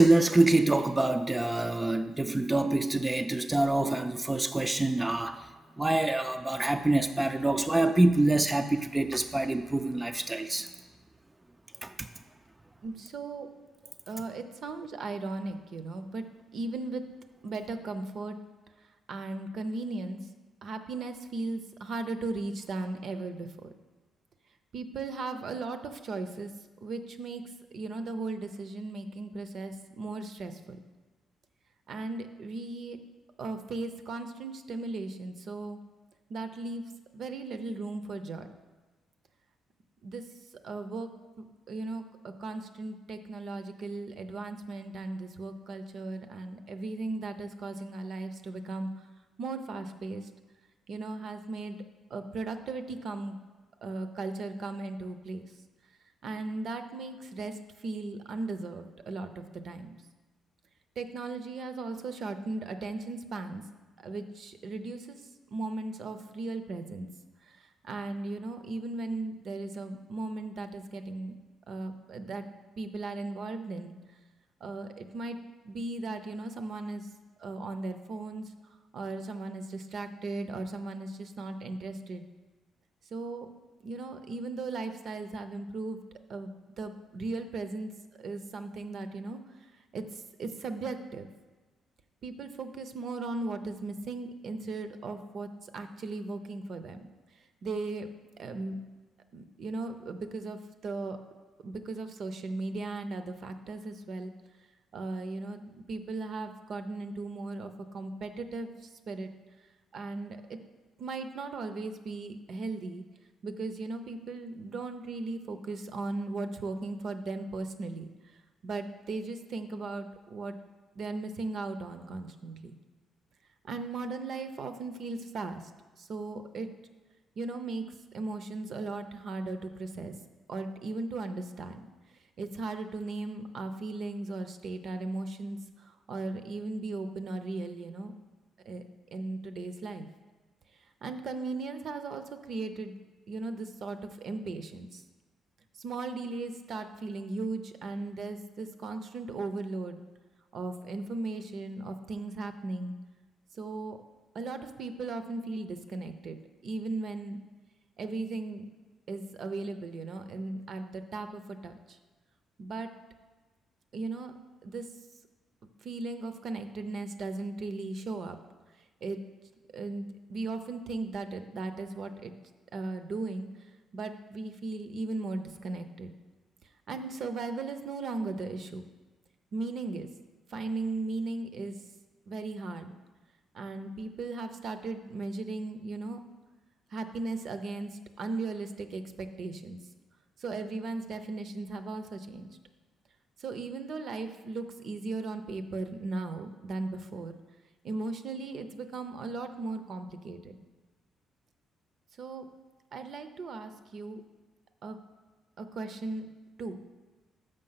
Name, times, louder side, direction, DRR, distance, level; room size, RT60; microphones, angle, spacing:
voice 1, 0.0-5.5 5.8-10.7 11.8-12.1, right 2 dB, 15° right, 7 dB, 0.3 m, -26 dB
voice 2, 12.8-13.5 14.1-17.0 17.4-18.4 19.1-20.3 20.6-23.7 24.7-26.6 26.8-30.8 31.9-33.0 33.4-35.8 36.3-36.9 37.1-38.5 40.0-40.3 40.6-41.1 41.4-49.0 49.4-50.3 50.9-51.8 52.1-53.4 53.8-55.4 56.2-60.0 61.0-63.7 64.0-65.2 65.5-67.1 67.5-71.3 71.7-72.5 72.8-73.9 74.6-77.1 77.4-78.5 78.9-82.3 83.1-83.5 83.8-86.0 86.3-87.9 88.2-89.4 89.9-91.3 92.2-97.1 97.6-98.1 98.4-98.8 99.3-101.2 101.6-104.3 104.9-109.3 109.9-110.6 111.0-113.0 113.4-118.1 118.6-120.6 121.0-122.8 123.6-125.6 126.0-126.7 127.4-127.9 128.1-130.1 130.5-131.9 132.4-138.1 138.7-138.8 139.1-140.1 141.0-143.0 143.3-145.0 145.8-150.0 150.5-153.0 153.5-154.0 154.3-156.4 156.6-157.4 158.0-158.7 159.1-162.0 162.6-162.9 163.9-164.3 164.6-164.9 165.8-168.4 169.0-169.2 169.7-172.3 172.7-173.5 173.9-176.1 176.9-178.8 179.5-180.1 180.5-181.8 182.3-182.9 183.5-186.2 186.9-189.8 190.4-192.5 193.4-197.3 197.8-200.6 202.2-202.5 202.9-204.2 204.8-205.0 205.6-206.3 206.6-206.8, right 3 dB, 60° right, 9 dB, 0.6 m, -37 dB
6.5 x 5.0 x 5.7 m, 1.3 s
cardioid pair, 90°, 0 cm